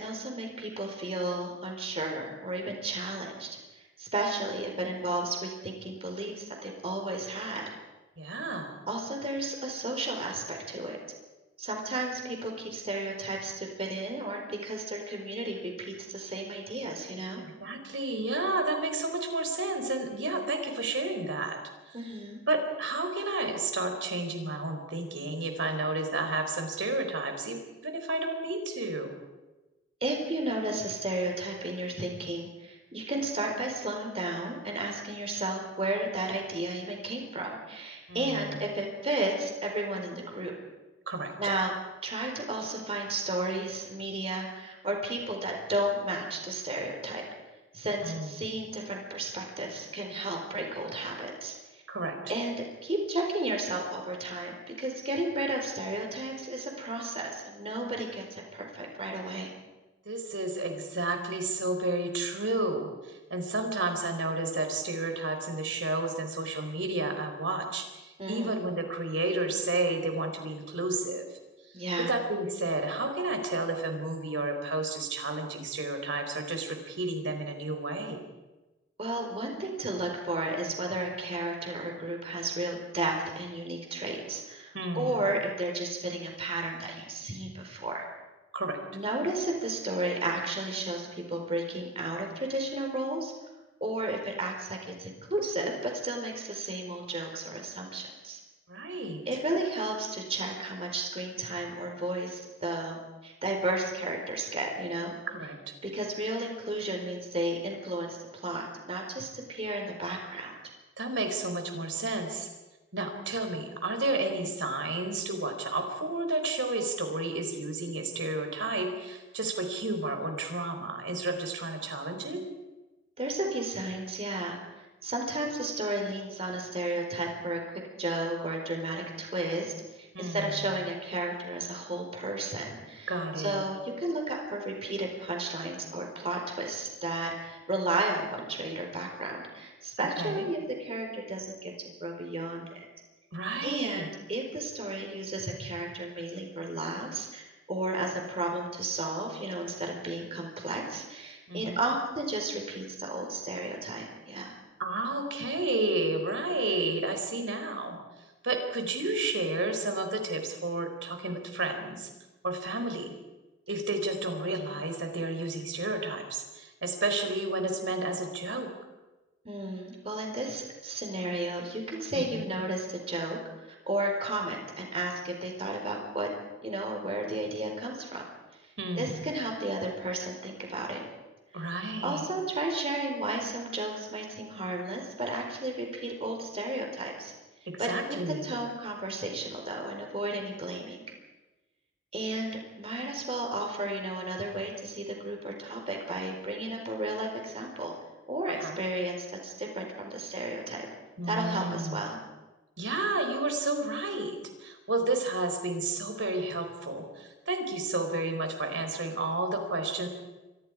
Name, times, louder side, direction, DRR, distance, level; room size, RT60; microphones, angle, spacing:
voice 1, 0.0-3.5 4.0-7.7 8.9-11.0 11.6-17.4 21.9-22.4 30.0-40.5 41.4-41.7 42.0-47.2 47.7-51.5 52.3-59.5 68.2-68.5 71.7-72.1 79.0-88.1 88.9-93.3 93.8-98.4 99.3-105.2 105.8-110.5 123.2-124.6 125.0-127.6 128.0-141.7 142.0-142.8 143.6-154.6 169.4-173.4 173.7-176.3 176.6-178.2 179.0-181.0 181.5-181.7 182.0-187.3 187.8-191.0 192.1-197.9 198.3-200.9 201.3-202.2, right 1 dB, 30° right, 2 dB, 4.4 m, -33 dB
voice 2, 8.2-8.8 17.4-21.6 21.9-22.0 22.5-29.1 38.1-38.6 41.1-41.3 48.0-48.3 51.9-52.2 60.1-71.3 72.0-78.2 84.7-85.3 88.5-88.8 98.7-99.2 105.3-105.6 111.0-112.5 112.9-122.4 130.1-130.6 133.1-133.6 140.0-140.5 143.3-144.1 151.5-151.8 154.8-158.0 158.4-162.1 162.4-163.1 163.7-168.7 172.1-172.5 178.8-179.2 181.5-182.3 187.7-188.5 198.5-198.8 201.2-202.0 202.8-210.1, right 2 dB, 85° right, 5 dB, 4.2 m, -31 dB
29.0 x 24.5 x 4.9 m, 1.1 s
head